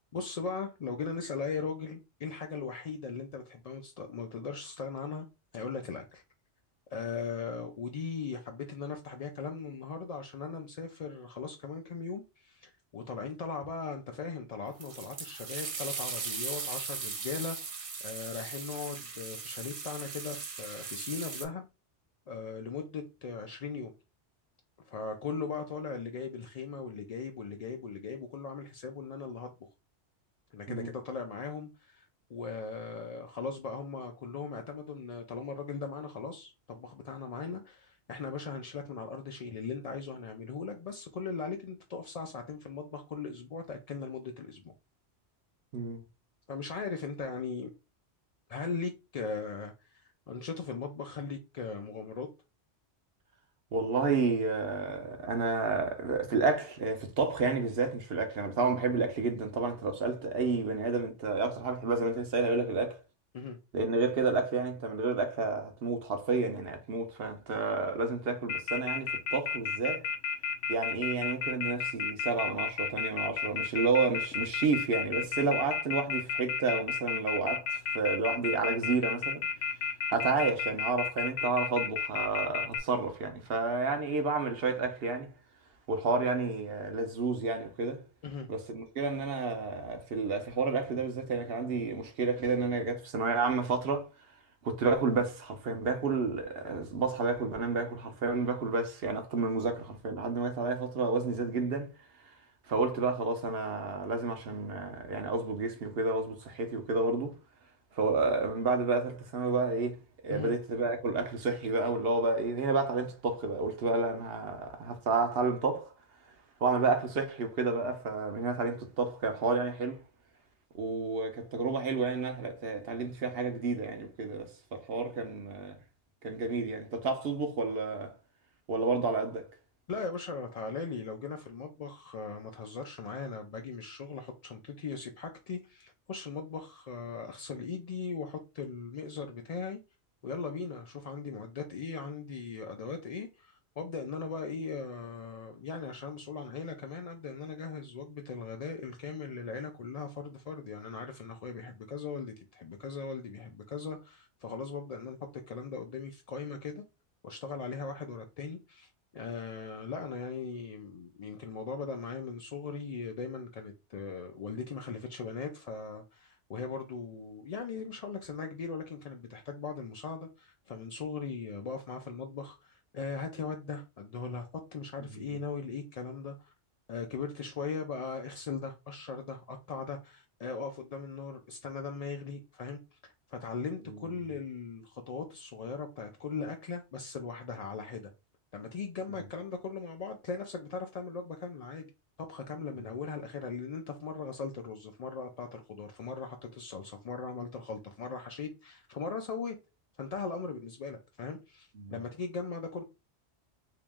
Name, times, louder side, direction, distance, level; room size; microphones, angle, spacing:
voice 1, 0.1-5.3 5.5-6.2 6.9-21.6 22.3-23.9 24.9-29.7 30.5-44.7 46.5-47.7 48.5-52.3 63.3-63.6 88.2-88.5 110.3-110.5 129.9-139.8 140.2-156.8 157.2-176.5 176.9-188.1 188.5-191.9 192.2-199.5 200.0-202.8, left 5 dB, 65° left, 0.3 m, -39 dB
sound 1, 14.8-21.5, right 5 dB, 45° right, 0.5 m, -38 dB
voice 2, 45.7-46.0 53.7-63.0 63.7-70.1 70.7-79.4 80.1-85.3 85.9-88.1 88.5-94.1 94.6-101.9 102.7-107.3 107.9-115.9 116.6-120.0 120.7-125.8 126.2-128.1 128.7-129.5 175.1-175.4 183.9-184.0 189.2-189.3 192.8-192.9 201.8-202.0, right 4 dB, 65° right, 1.0 m, -30 dB
Telephone, 68.5-82.8, left 7 dB, 85° left, 0.9 m, -32 dB
3.0 x 2.9 x 3.4 m
omnidirectional pair, 1.2 m